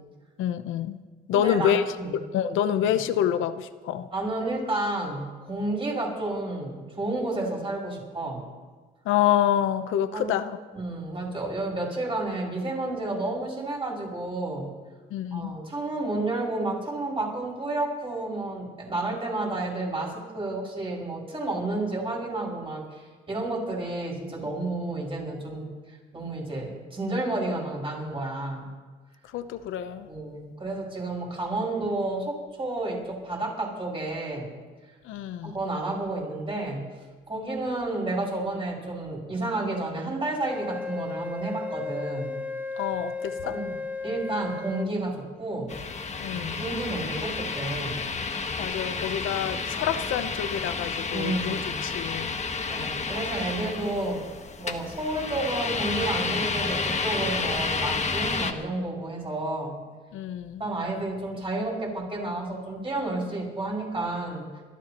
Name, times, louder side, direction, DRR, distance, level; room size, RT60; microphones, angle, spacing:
voice 1, 0.4-1.0 1.3-4.1 9.0-10.6 15.1-15.6 29.2-30.1 35.0-35.5 42.7-43.6 46.2-46.6 48.6-52.3 60.1-60.7, left 10 dB, 85° left, 11 dB, 0.8 m, -27 dB
voice 2, 1.3-2.1 4.1-8.4 10.1-10.3 10.7-14.7 15.3-28.7 30.1-34.5 35.4-36.8 37.3-42.3 43.4-43.7 44.0-45.7 46.3-48.0 51.1-51.7 52.7-54.2 54.6-59.8 60.6-64.5, right 2 dB, 25° right, -3 dB, 6.0 m, -31 dB
Wind instrument woodwind instrument, 40.4-44.9, left 3 dB, 10° right, 0.9 m, -34 dB
sound 1, 45.7-58.5, left 4 dB, 35° left, 1.4 m, -30 dB
29.0 x 13.0 x 3.0 m, 1.4 s
cardioid pair, 90°, 20 cm